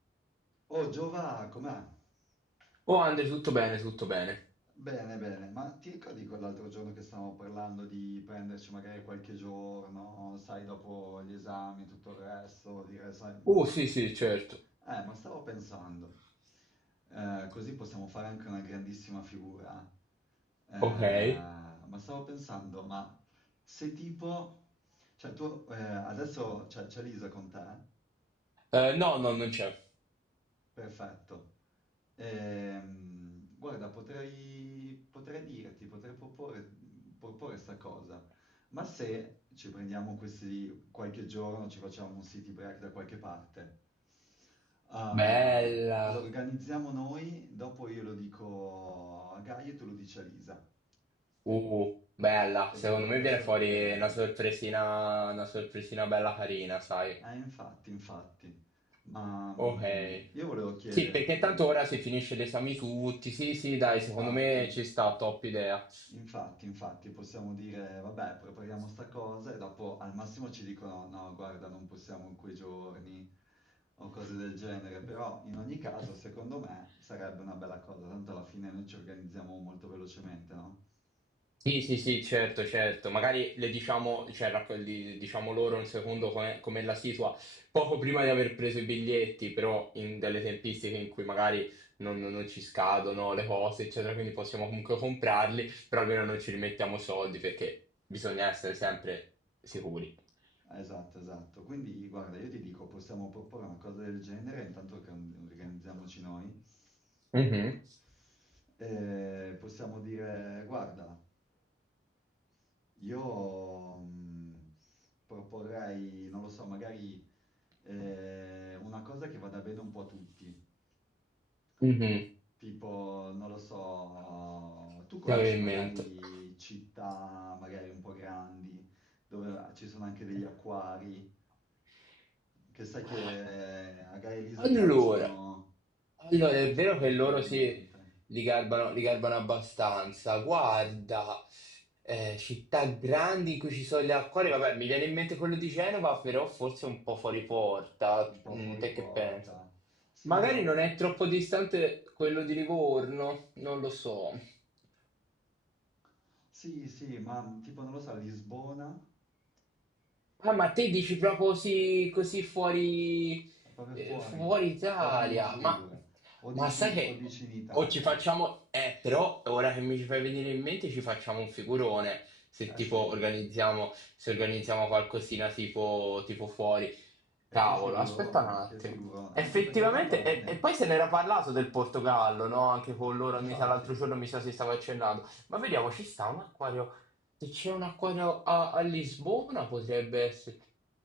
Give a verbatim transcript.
Oh Giova, com'è? Oh Andre, tutto bene, tutto bene. Bene, bene, ma ti ricordi quell'altro giorno che stavamo parlando di prenderci magari qualche giorno, sai, dopo gli esami, tutto il resto, dire, sai, Oh sì, sì, certo. eh, ma stavo pensando, eh, così possiamo fare anche una grandissima figura. Eh, Ok. ma stavo pensando, ma se tipo, cioè tu eh, adesso c'è c'è Lisa con te? Eh, no, no, non c'è. Perfetto. Ehm, guarda, potrei, potrei dirti, potrei proporre, proporre sta cosa, ma se ci prendiamo questi qualche giorno, ci facciamo un city break da qualche parte, ah, Bella. lo organizziamo noi, dopo io lo dico a Gaia e tu lo dici a Lisa. Uh, bella. Così Secondo me per viene fuori una sorpresa. sorpresina, una sorpresina bella carina, sai. Eh, infatti, infatti. Ma Ok. mm, io volevo Sì, perché chiederti, tanto ora si finisce gli esami tutti. Sì, sì, dai, secondo me infatti. ci sta, top idea. Infatti, infatti, possiamo dire, vabbè, prepariamo sta cosa e dopo al massimo ci dicono, no, guarda, non possiamo in quei giorni o cose del genere, però in ogni caso, secondo me, sarebbe una bella cosa, tanto alla fine noi ci organizziamo molto velocemente, no? Sì, sì, sì, certo, certo. Magari le diciamo, cioè, racco- di- diciamo loro un secondo come, come la situa, poco prima di aver preso i biglietti, però in delle tempistiche in cui magari non, non ci scadono le cose, eccetera, quindi possiamo comunque comprarli, però almeno non ci rimettiamo soldi perché bisogna essere sempre sicuri. Esatto, esatto. Quindi, guarda, io ti dico, possiamo proporre una cosa del genere, intanto che organizziamoci noi. Mhm. E possiamo dire, guarda, io mh, proporrei, non lo so, magari eh, una cosa che vada bene un po' a tutti. Mhm. Tipo, non lo so, tu Che avevi conosci in mente? magari città magari un po' grandi, dove ci sono anche degli acquari, che sai che eh, a Gaia e Elisa Allora, piacciono, allora, è vero che loro si effettivamente. li garbano, li garbano abbastanza. Guarda, eh, città grandi in cui ci sono gli acquari, vabbè, mi viene in mente quello di Genova, però forse un po' fuori porta. Un po' Mm, fuori te che pensi? porta. Sì, Magari non no, è troppo distante quello di Livorno, non lo so. sì, sì, ma tipo, non lo so, Lisbona, Ah, ma te dici proprio così, così fuori, è proprio eh, fuori, fuori fuori Italia? Ma, misura. O ma sai dici, o che dici in o ci Italia. facciamo, eh, però ora che mi ci fai venire in mente ci facciamo un figurone se Eh tipo sì, organizziamo, se organizziamo qualcosina tipo, tipo fuori. e che Cavolo, aspetta un figurone, che attimo. figurone. Anche perché Effettivamente, e, e tanto, poi se n'era parlato del Portogallo, no? Anche con loro, mi sa, l'altro infatti, giorno mi sa si stava accennando. Ma vediamo, ci sta un acquario. Se c'è un acquario a, a Lisbona potrebbe essere.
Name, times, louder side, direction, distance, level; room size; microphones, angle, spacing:
voice 1, 0.7-1.9 2.6-2.7 4.7-13.5 14.8-16.1 16.5-16.7 17.1-19.9 20.7-24.6 25.0-27.8 30.8-31.5 32.2-43.8 44.1-44.6 44.9-45.7 46.0-50.6 52.7-54.2 57.2-58.6 59.0-61.6 63.8-64.7 66.1-80.8 100.6-106.9 108.2-111.2 113.0-115.0 115.3-117.2 117.8-120.6 122.6-131.2 132.7-135.6 136.6-138.1 148.3-149.7 150.1-150.7 156.5-159.0 163.6-164.5 165.0-166.0 166.4-168.1 172.7-173.1 177.7-180.5 183.3-183.7, right 1 dB, ahead, 3.1 m, -44 dB
voice 2, 2.9-4.4 13.5-14.6 20.8-21.4 28.7-29.8 45.1-46.2 51.5-51.9 52.2-57.2 59.6-60.2 60.9-66.1 81.6-97.7 98.1-99.2 99.7-100.1 107.3-107.7 121.8-122.2 125.3-125.9 131.9-132.1 133.1-133.3 134.6-135.3 136.2-137.8 138.3-141.8 142.0-149.4 150.2-154.5 160.4-163.6 163.9-165.8 166.2-167.1 167.7-177.1 177.5-178.9 179.4-187.0 187.4-190.7, right 1 dB, 20° right, 0.7 m, -31 dB
9.4 x 6.3 x 3.0 m
head